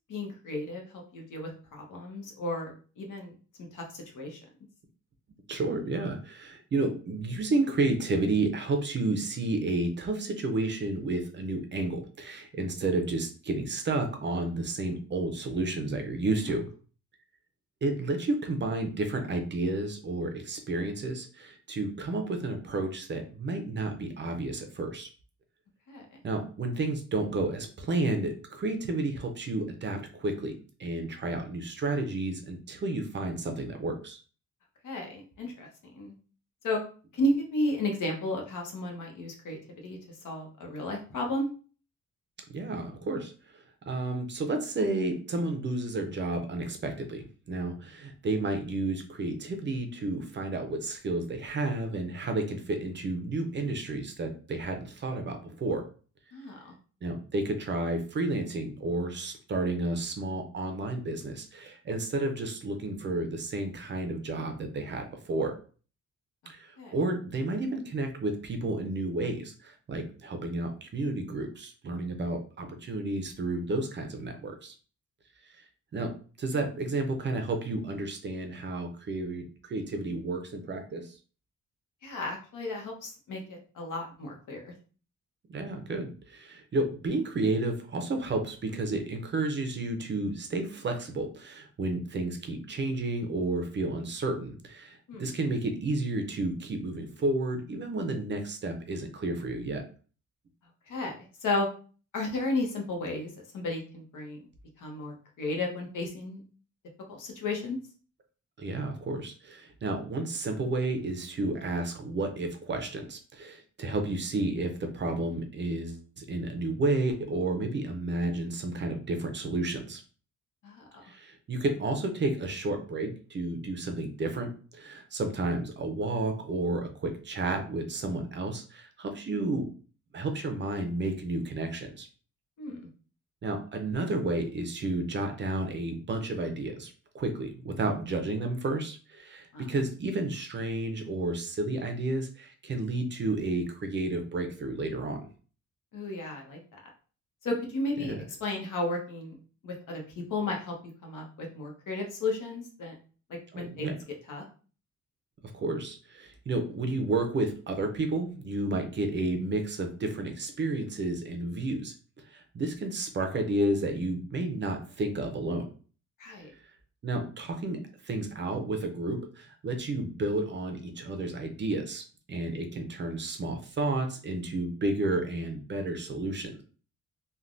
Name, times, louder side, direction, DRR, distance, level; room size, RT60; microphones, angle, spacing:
voice 1, 0.1-3.3 3.7-4.4 25.9-26.0 34.8-35.7 35.9-36.1 36.6-36.8 37.1-40.0 40.2-41.5 56.3-56.7 66.8-66.9 82.0-84.7 95.1-95.3 100.9-101.1 101.4-101.7 102.1-104.4 104.8-106.4 107.1-107.8 120.6-120.8 132.6-132.9 139.5-139.7 145.9-146.8 147.4-149.4 149.6-150.0 150.3-150.7 151.0-152.9 153.6-153.9 154.3-154.4 166.2-166.5, left 1 dB, 80° left, 1 dB, 0.9 m, -33 dB
voice 2, 5.5-16.7 17.8-25.1 26.2-30.5 30.8-34.2 42.5-43.3 43.9-55.8 57.0-65.5 66.5-74.7 75.5-75.6 75.9-76.1 76.4-81.2 85.5-99.8 108.6-120.0 121.0-129.7 130.1-132.1 133.4-145.2 148.0-148.2 153.5-153.9 155.5-161.9 162.3-165.6 167.0-167.8 168.0-172.0 172.3-176.6, right 2 dB, 40° right, 5 dB, 0.4 m, -31 dB
3.2 x 2.1 x 2.5 m, 0.39 s
wide cardioid pair, 160°, 31 cm